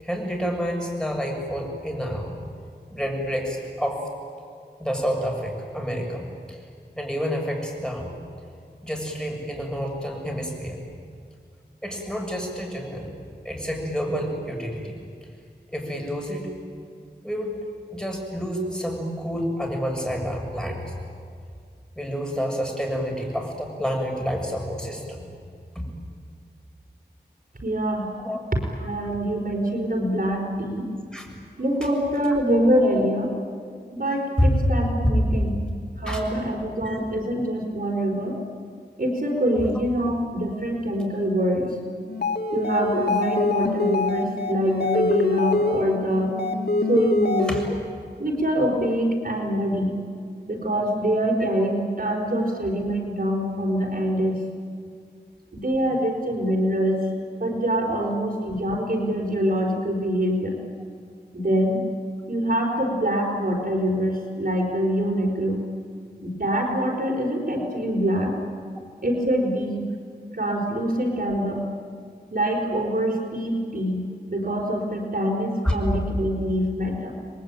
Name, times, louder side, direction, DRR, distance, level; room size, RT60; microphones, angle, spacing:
voice 1, 0.0-2.4 2.9-4.0 4.8-6.6 7.0-8.1 8.8-10.8 11.8-13.1 13.5-15.0 15.7-16.5 17.2-20.9 22.0-25.3 25.8-25.9 28.2-28.4 31.1-31.3 34.4-34.5 35.1-35.2 36.1-36.2 36.8-37.0 47.5-47.8 75.6-75.7, equal, 5° left, 1 dB, 6.9 m, -28 dB
voice 2, 27.6-28.1 28.8-30.9 31.3-33.3 33.9-35.6 36.0-38.4 39.0-41.8 42.5-46.3 46.9-47.5 48.2-50.0 50.5-54.4 55.5-57.0 57.4-60.5 61.3-61.8 62.3-65.6 66.2-68.4 69.0-69.8 70.3-71.7 72.3-74.0 74.3-77.1, equal, 55° right, 1 dB, 4.6 m, -24 dB
sound 1, 42.1-47.9, left 3 dB, 65° left, 1.8 m, -25 dB
30.0 x 22.0 x 9.1 m, 2.3 s
wide cardioid pair, 65°, 18 cm